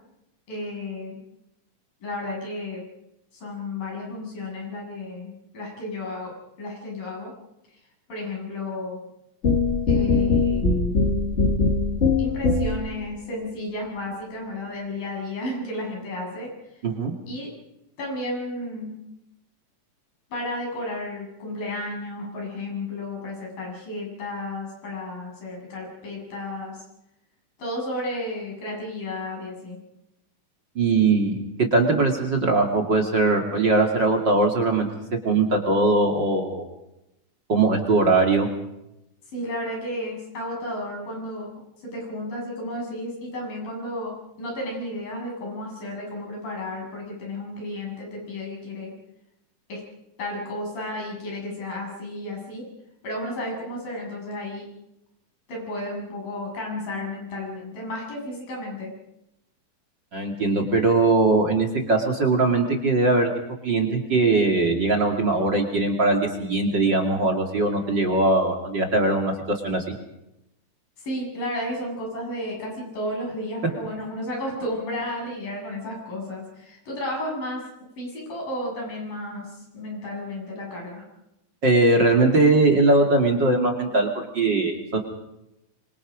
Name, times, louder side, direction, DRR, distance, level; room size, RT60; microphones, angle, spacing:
voice 1, 0.5-1.2 2.0-2.8 3.3-7.3 8.1-9.0 9.9-10.6 12.2-16.5 17.3-17.5 18.0-19.0 20.3-26.8 27.6-29.8 39.3-41.5 41.8-48.9 49.7-49.8 50.2-52.7 53.0-54.7 55.5-58.9 71.0-77.6 78.0-81.0, left 1 dB, 85° left, 0 dB, 9.1 m, -33 dB
sound 1, 9.4-13.0, left 4 dB, 40° left, 1.0 m, -21 dB
voice 2, 16.8-17.1 30.7-34.9 35.2-36.6 37.5-38.5 60.1-63.3 63.6-69.3 69.6-69.9 81.6-84.1 84.3-85.0, right 2 dB, 35° right, 2 dB, 2.8 m, -20 dB
26.0 x 25.0 x 5.2 m, 0.86 s
omnidirectional pair, 3.9 m